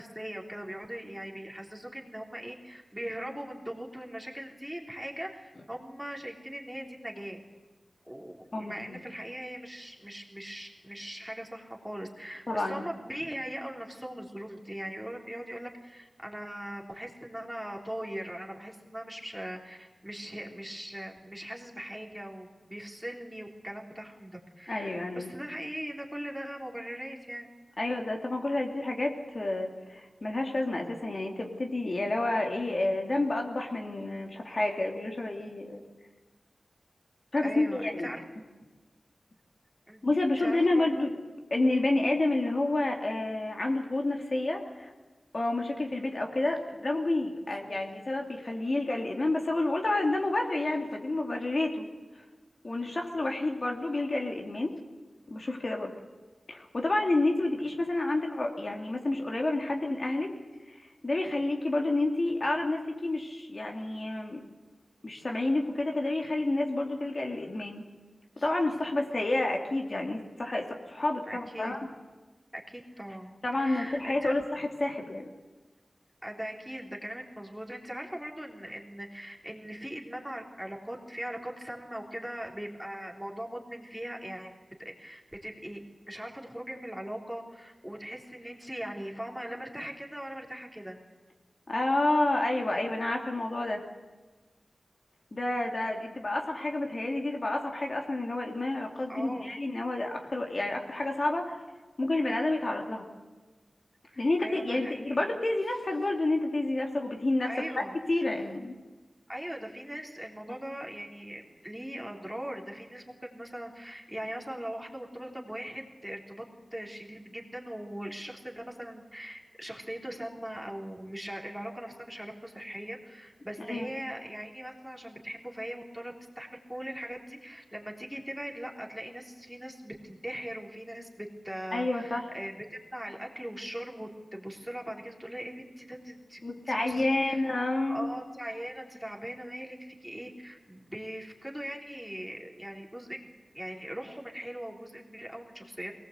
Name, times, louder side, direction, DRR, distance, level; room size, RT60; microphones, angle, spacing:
voice 1, 0.0-7.4 8.1-27.5 37.4-38.2 39.9-41.1 52.9-53.2 71.3-71.8 72.5-73.3 73.6-74.3 76.2-84.5 84.8-85.8 86.1-91.0 99.1-99.5 104.0-105.3 107.5-107.9 109.3-116.4 116.7-137.4 137.9-143.3 143.5-145.9, equal, 5° right, 0 dB, 3.7 m, -40 dB
voice 2, 12.5-12.8 24.7-25.3 27.8-35.8 37.3-38.1 40.0-41.1 41.5-44.9 45.3-51.9 52.6-54.8 55.3-55.9 56.5-60.3 61.0-64.4 65.0-67.8 68.4-71.9 73.4-75.2 91.7-93.8 95.3-101.6 102.0-103.0 104.2-107.8 108.1-108.8 123.7-123.9 131.7-132.2 136.4-138.1, left 2 dB, 50° left, 1 dB, 2.7 m, -29 dB
22.0 x 19.0 x 8.1 m, 1.3 s
wide cardioid pair, 70°, 0 cm